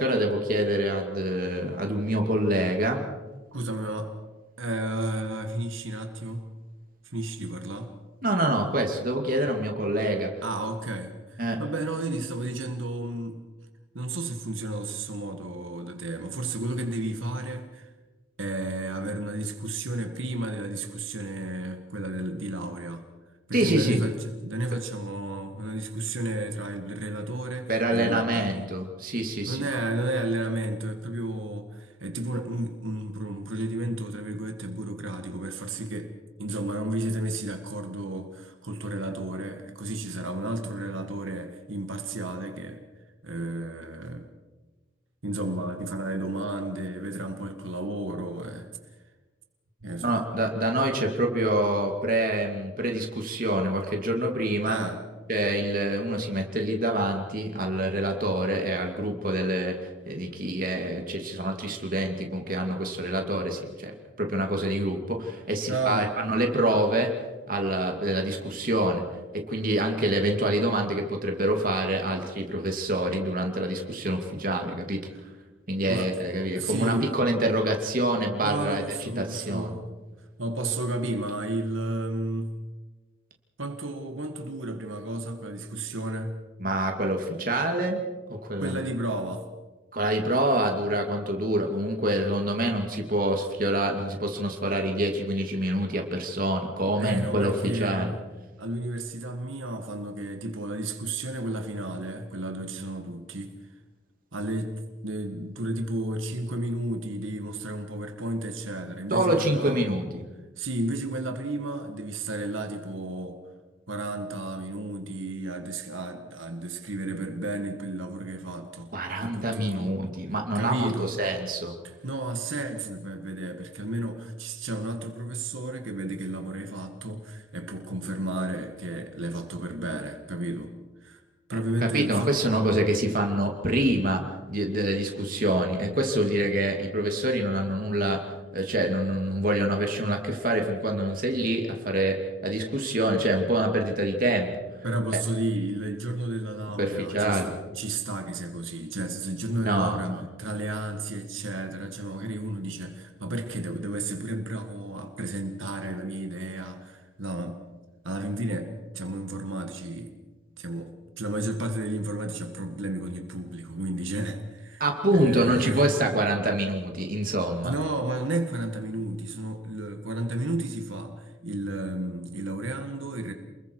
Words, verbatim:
Ora devo chiedere ad, ad un mio collega. Scusami, ma eh, finisci un attimo. Finisci di parlare. No, no, no, questo devo chiedere a un mio collega. Ah, ok. Eh, Vabbè, no, io ti stavo dicendo, mh, non so se funziona allo stesso modo da te, ma forse quello che devi fare è avere una discussione prima della discussione, quella del- di laurea. sì, Perché sì, da noi, sì, faccia- da noi facciamo una discussione tra il per relatore e il laureato. allenamento. Sì, sì, Non sì. è, non è allenamento, è proprio è tipo un, un- un pro- un procedimento, tra virgolette, burocratico per far sì che, insomma, non vi siete messi d'accordo col tuo relatore e così ci sarà un altro relatore imparziale che, eh, insomma, ti farà le domande, vedrà un po' il tuo lavoro e, che ne so. No, da, da noi c'è proprio pre, prediscussione, qualche giorno prima Eh, c'è il- uno si mette lì davanti al relatore e al gruppo delle- eh, di chi è, cioè, ci sono altri studenti con che hanno questo relatore, sì, cioè, è proprio una cosa di gruppo, e si fa, ah, fanno le prove alla- della discussione e quindi anche le eventuali domande che potrebbero fare altri professori durante la discussione ufficiale, capito? Quindi ma è, è come una sì, piccola interrogazione barra no, posso, esercitazione. posso, no, posso capire, ma il... ehm, quanto, quanto dura prima cosa quella discussione? Ma quella ufficiale o quella... Quella di prova. Quella di prova dura quanto dura? Comunque secondo me non si può sfiorare, non si possono sforare i dieci quindici minuti a persona, come Eh in no, quella ufficiale. perché all'università mia fanno che tipo la discussione, quella finale, quella dove ci sono tutti, alle, de- dura tipo cinque minuti, devi mostrare un PowerPoint, eccetera. Invece Solo cinque quella, minuti. sì, invece quella prima devi stare là tipo quaranta minuti a, desc- a- a descrivere per bene il, il lavoro che hai fatto. E poi quaranta tu, minuti, ma non ha molto capito? senso. No, ha senso per vedere, perché almeno ci- c'è un altro professore che vede che lavoro hai fatto e può confermare che l'hai fatto per bene, capito? Probabilmente Capito? Ma queste sono cose che si fanno prima di- delle discussioni e questo vuol dire che i professori non hanno nulla, eh, cioè non, non- non vogliono averci nulla a che fare fin quando non sei lì a fare la discussione, cioè è un po' una perdita di tempo. Però posso Eh, dire, il giorno della laurea ci, superficiali. ci sta che sia così, cioè se il giorno della No, laurea no. tra le ansie eccetera, cioè magari uno dice ma perché devo, devo essere pure bravo a presentare la mia idea? No, alla fine siamo informatici, siamo, la maggior parte degli informatici ha problemi con il pubblico, quindi cioè, Appunto, non ci può eh, stare quaranta minuti, insomma. no, ma non è quaranta minuti, sono il- quaranta minuti si fa il, ehm, il laureando, il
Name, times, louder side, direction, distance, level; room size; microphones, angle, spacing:
voice 1, 0.0-3.1 8.2-10.3 11.4-11.6 23.5-24.0 27.7-29.7 50.0-54.8 55.3-59.8 60.1-67.1 67.5-69.1 69.3-75.1 75.7-78.8 79.2-79.8 86.6-88.0 88.3-88.8 89.9-98.1 109.1-110.2 118.9-121.7 131.8-134.2 134.5-138.2 138.5-144.5 146.8-147.5 149.6-150.3 164.8-167.7, right 1 dB, 45° right, 2.5 m, -26 dB
voice 2, 3.5-4.1 4.6-6.5 7.1-7.9 10.4-13.4 13.9-17.9 18.4-23.1 23.5-24.2 24.4-28.7 29.5-36.1 36.4-42.8 43.2-44.3 45.2-48.7 49.8-50.1 54.7-55.0 65.7-66.1 75.9-76.1 76.5-77.1 78.4-79.9 80.4-82.5 83.6-86.3 88.6-89.5 97.0-98.2 98.6-103.6 104.3-104.7 105.0-109.8 110.6-113.4 113.9-118.9 119.2-119.9 120.5-121.1 121.8-130.7 131.0-131.2 131.5-132.3 144.8-147.4 147.7-157.6 158.0-160.1 160.6-164.8 165.1-165.8 167.6-173.3, right 1 dB, 85° right, 1.8 m, -32 dB
29.0 x 21.5 x 4.7 m
head